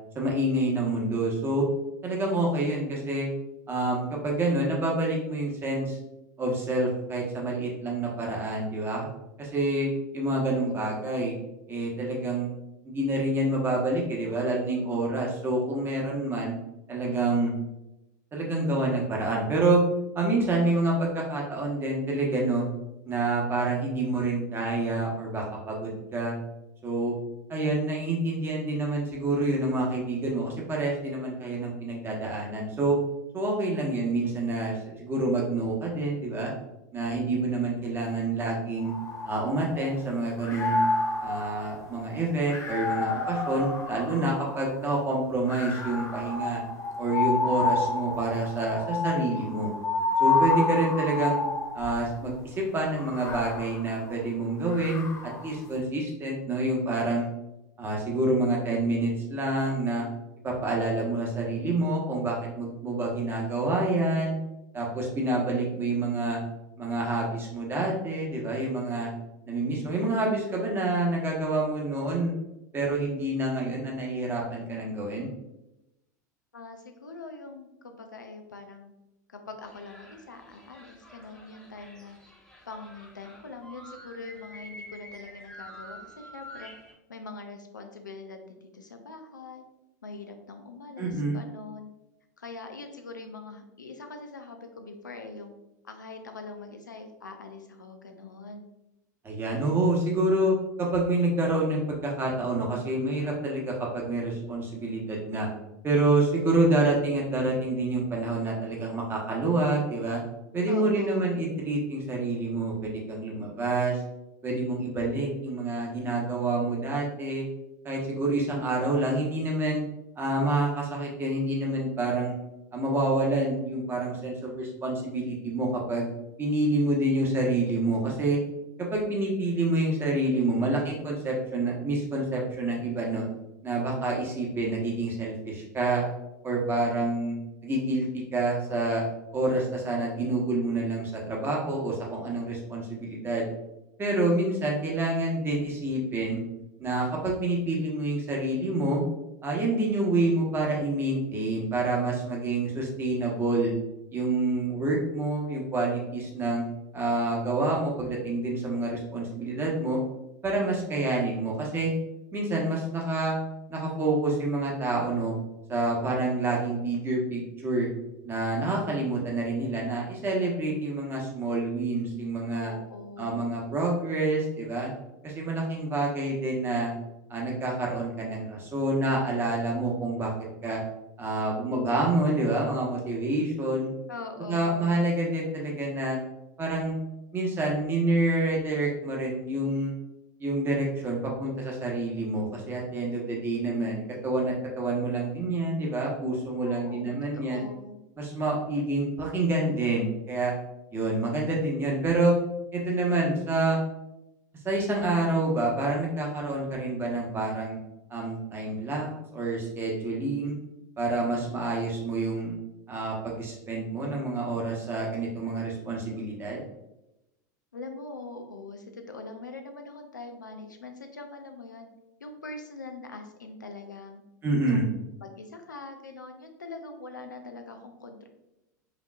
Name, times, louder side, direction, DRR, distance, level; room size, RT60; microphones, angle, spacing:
voice 1, 0.1-1.7 2.0-3.3 3.7-6.0 6.4-9.1 9.4-9.9 10.1-11.3 11.7-12.5 12.8-16.5 16.9-17.5 18.3-19.8 20.1-22.6 23.0-26.3 26.8-27.1 27.5-33.0 33.3-36.5 36.9-38.9 39.3-40.8 41.2-46.6 47.0-49.7 50.2-51.4 51.7-57.2 57.8-60.0 60.4-64.4 64.7-66.4 66.8-69.1 69.5-72.3 72.7-75.3 91.0-91.4 99.2-105.5 105.8-110.2 110.5-114.0 114.4-117.4 117.8-119.8 120.2-122.3 122.7-126.1 126.4-128.4 128.8-133.3 133.6-136.0 136.4-137.4 137.6-139.0 139.3-143.5 144.0-146.4 146.8-149.0 149.4-153.7 154.1-156.6 156.9-160.0 160.4-161.9 162.3-163.4 163.7-165.3 165.7-167.9 168.2-172.7 173.2-174.9 175.2-176.9 177.3-180.3 180.6-180.8 181.2-183.9 184.5-186.2 186.6-186.9 187.3-189.9 190.4-197.6 198.2-200.5 200.9-202.3 202.7-203.8 204.6-207.8 208.1-210.6 211.0-212.5 212.9-216.6 224.4-224.8, right 2 dB, 25° right, -1 dB, 1.1 m, -27 dB
voice 2, 10.6-11.4 76.5-78.9 79.3-82.2 82.7-86.7 87.1-89.6 90.0-91.9 92.4-95.5 95.8-98.7 110.7-111.5 130.2-130.8 172.5-173.4 184.1-185.0 196.6-198.0 217.7-221.9 222.2-224.2 224.6-228.3, left 3 dB, 85° left, 5 dB, 0.5 m, -43 dB
sound 1, 38.8-40.0 40.4-44.8 45.5-52.2 52.9-55.5, left 3 dB, 30° left, 0.6 m, -29 dB
sound 2, 79.6-86.9, equal, 10° left, 1.1 m, -48 dB
5.0 x 2.9 x 2.3 m, 0.93 s
figure-of-eight pair, 85°, 10 cm